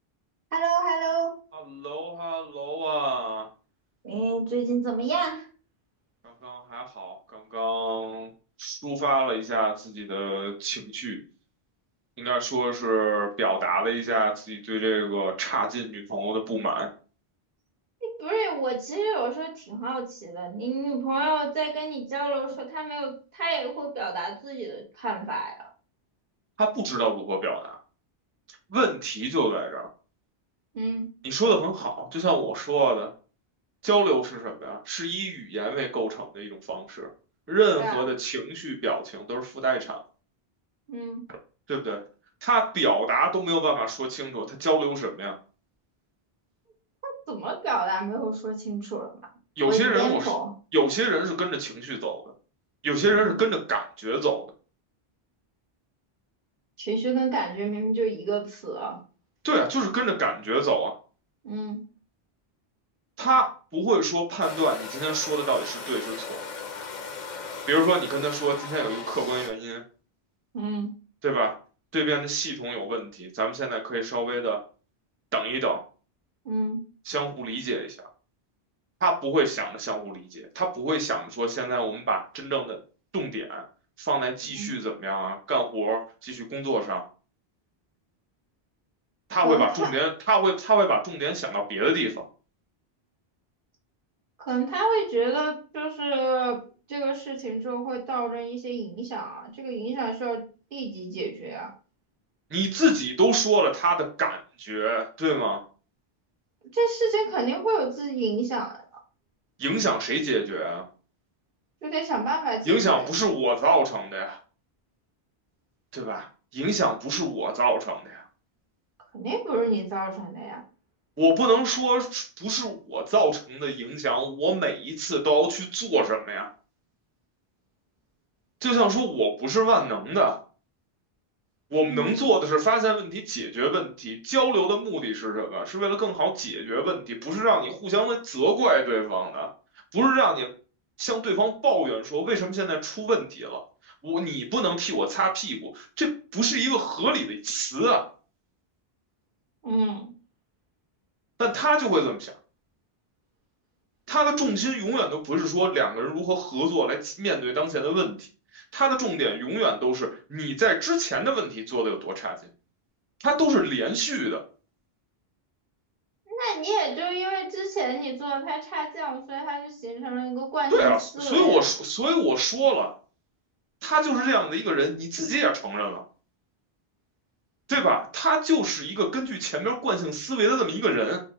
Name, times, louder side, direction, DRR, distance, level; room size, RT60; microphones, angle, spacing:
voice 1, 0.5-1.4 4.0-5.4 18.0-25.5 30.7-31.1 37.8-38.1 40.9-41.2 47.0-49.1 49.7-50.5 53.1-53.4 56.8-59.0 61.4-61.8 70.5-70.9 76.4-76.8 84.6-84.8 89.4-89.9 94.4-96.6 96.9-100.4 100.7-101.7 106.7-108.8 111.8-113.1 119.1-120.6 131.8-132.3 149.6-150.1 166.3-171.7, right 4 dB, 60° right, 0 dB, 1.1 m, -28 dB
voice 2, 1.7-3.5 6.2-8.3 8.6-11.2 12.2-16.9 26.6-27.7 28.7-29.9 31.2-33.1 33.8-37.1 37.5-40.0 41.7-42.0 42.4-45.3 49.6-50.3 50.7-52.2 52.8-54.4 59.4-60.9 63.2-66.3 67.7-69.8 71.2-71.5 71.9-74.6 75.3-75.8 77.1-78.0 79.0-82.8 83.1-83.6 84.0-87.0 89.3-92.2 102.5-105.6 109.6-110.8 112.7-114.4 115.9-116.3 116.5-118.2 121.2-126.5 128.6-130.4 131.7-139.5 139.9-140.5 141.0-143.6 144.0-148.1 151.4-152.3 154.1-158.3 158.5-162.3 163.2-164.4 170.7-172.9 173.8-176.0 177.7-181.2, right 2 dB, 20° right, 2 dB, 0.3 m, -25 dB
Metal Saw, 64.4-69.5, left 4 dB, 55° left, 0.7 m, -37 dB
3.7 x 2.1 x 2.9 m, 0.35 s
omnidirectional pair, 1.0 m